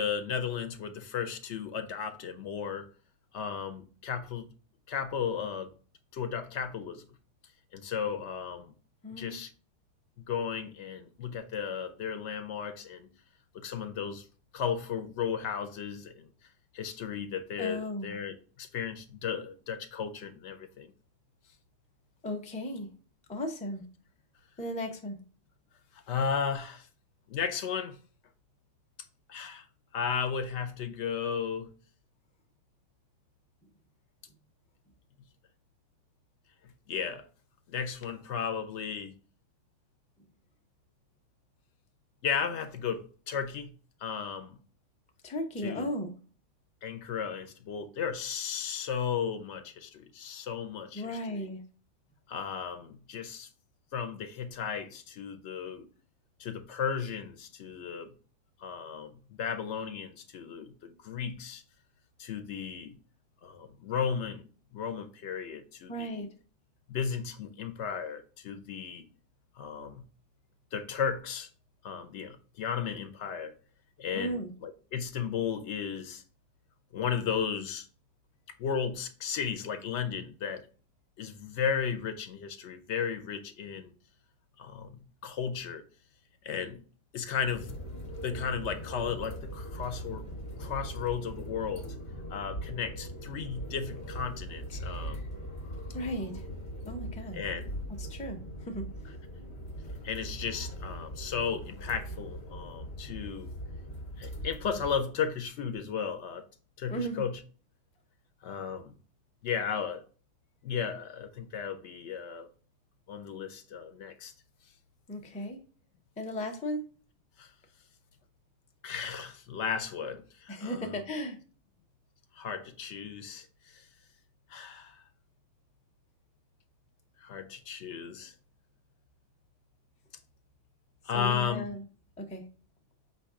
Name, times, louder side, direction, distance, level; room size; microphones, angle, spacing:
voice 1, 0.0-2.9 3.3-4.5 4.9-5.7 6.1-7.1 7.7-8.7 9.2-9.5 10.2-13.1 13.5-14.3 14.5-16.3 16.7-20.9 25.9-26.9 27.3-28.0 29.3-29.7 29.9-31.7 36.6-37.2 37.7-39.1 42.2-43.7 44.0-44.6 45.6-45.9 46.8-51.0 52.3-53.5 53.9-55.9 56.4-58.1 58.6-61.6 62.2-63.0 63.4-66.2 66.9-69.1 69.6-70.0 70.7-71.5 71.8-73.5 74.0-76.2 76.9-77.9 78.6-80.7 81.2-83.9 84.6-85.8 86.4-86.8 87.1-87.7 88.2-90.2 90.6-91.9 92.3-95.3 97.3-97.7 100.0-103.5 104.2-106.5 106.8-107.4 108.4-108.9 109.4-110.0 110.6-112.5 113.1-114.3 117.4-117.5 118.8-121.0 122.3-123.9 124.5-125.0 127.2-128.3 131.0-131.7, left 7 dB, 70° left, 0.9 m, -35 dB
voice 2, 9.0-9.4 17.6-18.2 22.2-22.9 23.3-23.8 24.6-25.2 45.2-46.2 50.9-51.6 65.9-66.3 74.1-74.5 94.7-95.3 95.9-96.5 96.9-97.4 98.0-98.9 106.9-107.2 115.1-115.6 116.2-116.8 120.5-121.4 131.1-131.8 132.2-132.5, equal, 10° left, 0.4 m, -36 dB
sound 1, 87.3-105.0, equal, 35° left, 0.9 m, -40 dB
5.2 x 2.6 x 3.5 m
omnidirectional pair, 1.3 m